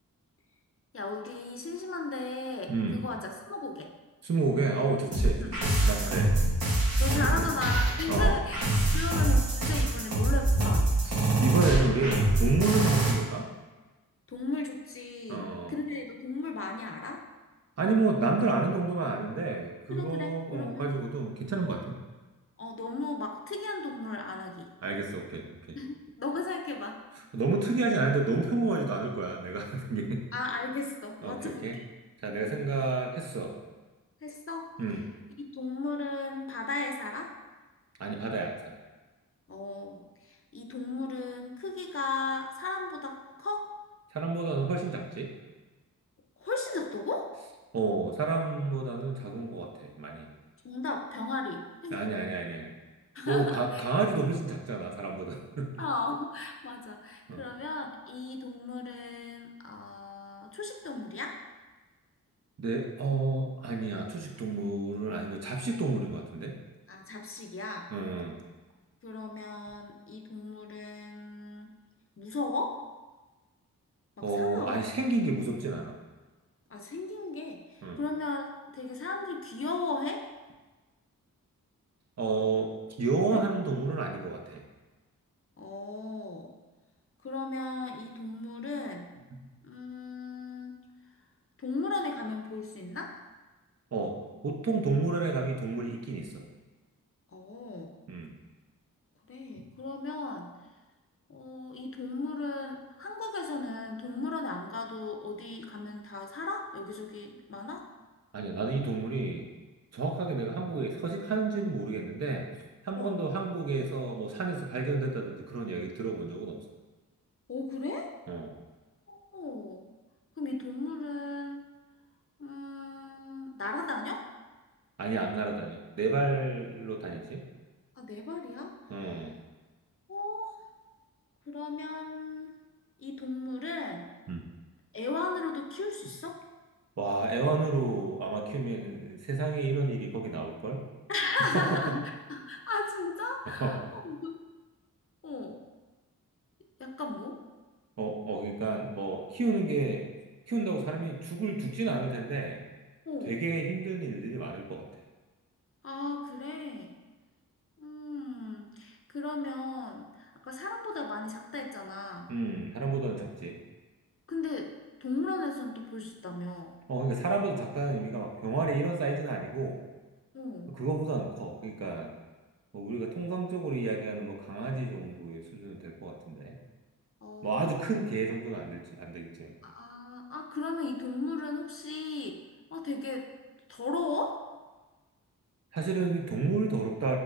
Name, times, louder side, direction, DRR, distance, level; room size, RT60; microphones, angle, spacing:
voice 1, 0.9-3.9 5.4-5.6 7.0-8.7 8.9-10.9 14.3-17.2 19.9-20.9 22.6-24.7 25.7-27.0 30.3-31.7 32.4-32.6 34.2-34.7 35.4-37.3 39.5-43.7 46.4-47.3 50.6-52.0 53.1-53.8 55.8-61.4 66.9-67.9 69.0-71.7 72.2-72.8 74.2-74.8 76.7-78.5 78.7-80.2 83.3-83.4 85.6-86.6 87.2-89.1 89.6-90.8 91.6-93.1 97.3-97.9 99.3-100.5 101.3-107.8 113.0-113.2 117.5-118.1 119.1-119.9 120.4-121.7 122.4-124.2 128.0-128.7 130.1-130.6 131.5-132.5 133.0-134.1 134.9-136.4 141.1-144.4 145.2-145.6 146.8-147.4 153.1-153.4 155.8-156.9 157.8-162.3 164.3-164.7 165.0-166.8 170.3-170.7 177.2-177.7 179.6-182.4 182.7-183.3 183.7-184.4, left 3 dB, 40° left, 2 dB, 0.6 m, -36 dB
voice 2, 2.7-3.0 4.2-6.3 7.2-7.5 8.1-8.4 11.0-13.5 15.3-15.8 17.8-21.9 24.8-25.8 27.3-30.2 31.2-31.8 32.2-33.5 34.8-35.0 38.0-38.7 44.1-45.3 47.7-50.3 51.9-52.7 53.3-55.7 57.3-57.4 62.6-66.6 67.9-68.4 74.2-75.9 77.8-78.0 82.2-82.7 83.0-84.6 93.9-96.4 98.1-98.3 108.3-109.5 109.9-112.5 112.8-116.6 118.3-118.5 125.0-127.4 128.9-129.4 134.3-134.4 137.0-140.8 141.5-141.9 143.6-143.8 148.0-150.0 150.5-152.6 153.3-154.9 162.3-163.6 166.9-169.8 170.7-172.1 172.7-176.6 177.4-179.5 185.7-187.2, right 3 dB, 45° right, 2 dB, 0.8 m, -31 dB
sound 1, 5.1-13.1, right 2 dB, 80° right, 1.3 m, -25 dB
5.8 x 3.2 x 2.5 m, 1.2 s
cardioid pair, 45°, 35 cm